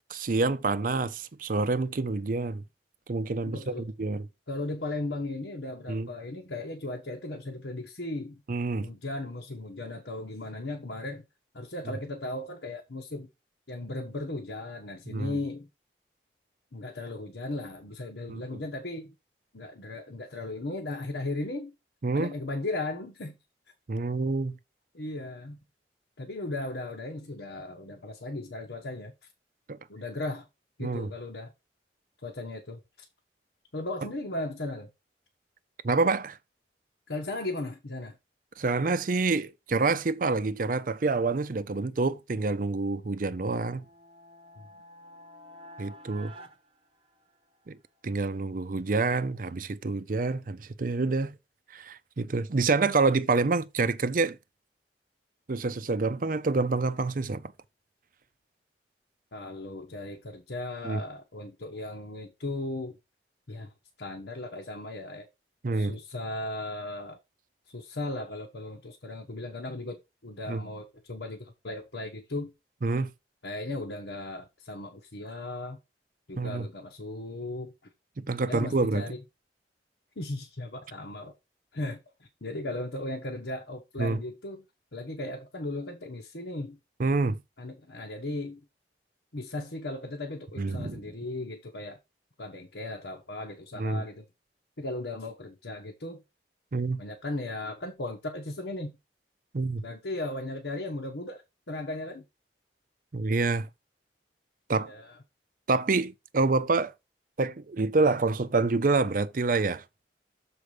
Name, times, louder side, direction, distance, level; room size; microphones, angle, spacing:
voice 1, 0.1-2.6 3.1-4.2 5.9-6.1 8.5-8.9 15.1-15.4 18.3-18.6 22.0-22.3 23.9-24.6 29.7-29.8 30.8-31.1 35.8-36.4 38.6-43.8 45.8-46.3 47.7-47.8 48.0-51.4 51.7-54.4 55.5-57.4 60.8-61.0 65.6-66.0 70.5-70.6 72.8-73.1 76.4-76.7 78.2-79.0 84.0-84.2 87.0-87.4 90.6-91.0 93.8-94.0 96.7-97.0 99.5-99.8 103.1-103.7 104.7-104.9 105.7-106.9 107.4-109.8, right 3 dB, 50° right, 0.6 m, -27 dB
voice 2, 3.5-3.8 4.5-8.4 8.8-11.2 11.5-13.3 13.7-15.7 16.7-19.1 19.5-21.7 22.1-23.4 24.9-25.6 26.2-29.1 29.9-30.5 30.8-31.5 32.2-32.8 33.7-34.9 37.1-38.2 44.6-44.7 59.3-63.0 63.5-63.7 64.0-65.3 65.7-67.2 67.7-72.5 73.4-75.8 76.3-77.7 78.5-79.2 80.2-81.3 81.7-84.6 84.9-86.8 87.6-88.6 89.3-92.0 92.4-94.3 94.8-96.2 97.0-99.0 99.8-102.2 104.8-105.1, left 2 dB, 85° left, 1.2 m, -36 dB
Movie Short Swell, 43.3-47.7, equal, 30° right, 0.9 m, -51 dB
6.7 x 4.6 x 4.9 m
head